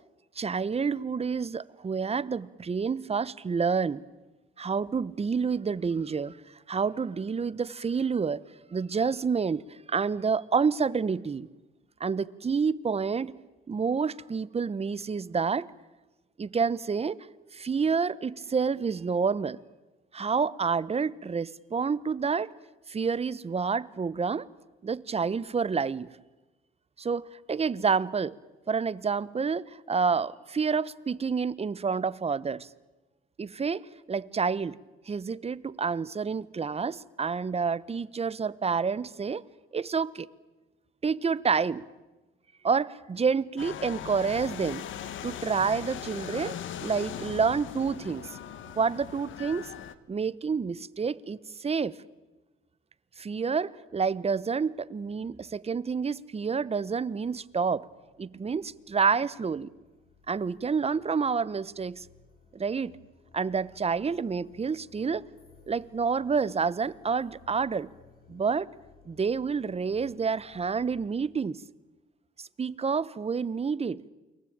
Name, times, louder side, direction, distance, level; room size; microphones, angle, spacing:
voice 1, 0.4-4.0 4.6-6.4 6.7-8.4 8.7-11.5 12.0-13.4 13.7-15.7 16.4-17.2 17.5-19.6 20.1-22.5 22.9-24.5 24.8-26.1 27.0-28.4 28.7-32.7 33.4-34.7 35.1-39.4 39.7-40.3 41.0-41.9 42.6-44.8 45.2-48.4 48.8-49.7 50.1-52.0 53.2-57.9 58.2-59.7 60.3-62.1 62.5-63.0 63.3-65.2 65.7-67.9 68.3-68.7 69.1-71.6 72.4-74.0, right 5 dB, 30° right, 1.0 m, -28 dB
sound 1, 43.6-49.9, left 9 dB, 75° left, 1.7 m, -39 dB
sound 2, 54.9-71.1, left 5 dB, 50° left, 7.0 m, -60 dB
29.5 x 22.5 x 8.9 m
cardioid pair, 90°, 20 cm